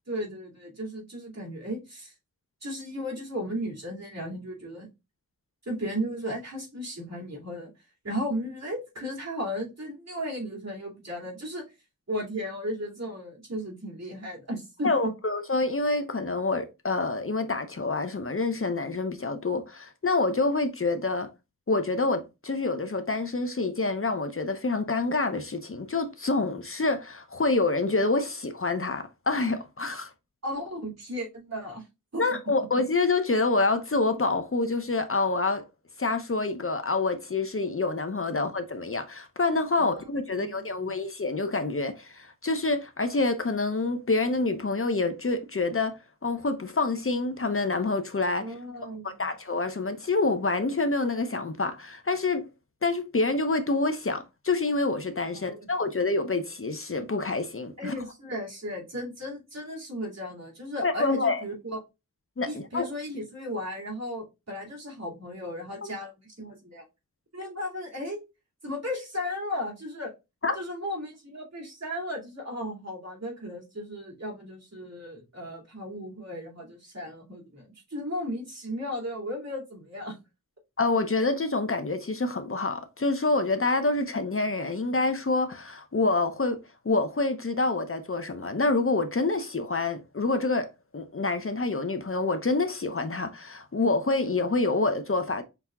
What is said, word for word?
对对对，就是就是感觉哎，就是因为就是我们女生之间聊天就会觉得，就别人就会说哎他是不是喜欢你或者，然后我们就觉得哎，可是他好像对另外一个女生又比较的，就是我天，我就觉得这种人确实挺厉害的。对，我比如说，因为可能我呃，因为打球啊什么，认识的男生比较多，那我就会觉得，我觉得我就是有的时候单身是一件让我觉得非常尴尬的事情，就总是会有人觉得我喜欢他，哎呦，哦天呐，我我其实就觉得我要自我保护，就是啊，我要瞎说一个啊，我其实是有男朋友的或怎么样，不然的话我就会觉得有点危险，就感觉就是，而且可能别人的女朋友也就觉得哦会不放心他们的男朋友出来跟哦，我打球啊什么，其实我完全没有那个想法，但是但是别人就会多想，就是因为我是单身，所以我觉得有被歧视，不开心。哎，是是，真真真的是会这样的，就是对对而且就比对，如说那一比如说一起出去玩，然后本来就是好朋友，然后加了微信或怎么样，突然发现哎怎么被删了，就是就是莫名其妙被删了，就是哦好吧，那可能就是要么就是呃怕误会，然后就删了或者怎么样，就觉得莫名其妙，对吧？我又没有怎么样。呃，我觉得这种感觉其实很不好。就是说，我觉得大家都是成年人，应该说我会我会知道我在做什么。那如果我真的喜欢，如果这个嗯男生他有女朋友，我真的喜欢他，我会也会有我的做法。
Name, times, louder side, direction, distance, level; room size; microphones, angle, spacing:
voice 1, 0.1-2.1 2.6-4.9 5.7-7.7 8.0-11.6 12.1-15.1 30.4-31.8 32.1-32.2 32.8-32.9 39.8-40.0 40.3-40.9 48.4-49.3 55.3-55.7 57.8-61.8 62.5-66.8 67.3-68.2 68.6-70.1 70.5-80.1, equal, 50° right, 2.5 m, -35 dB
voice 2, 14.8-21.3 21.7-30.1 32.2-35.6 36.0-48.5 49.0-52.4 52.8-57.9 60.8-61.4 62.4-62.9 70.4-70.6 80.8-86.6 86.8-95.4, left 3 dB, 40° left, 0.7 m, -27 dB
6.0 x 3.4 x 2.4 m
wide cardioid pair, 45°, 33 cm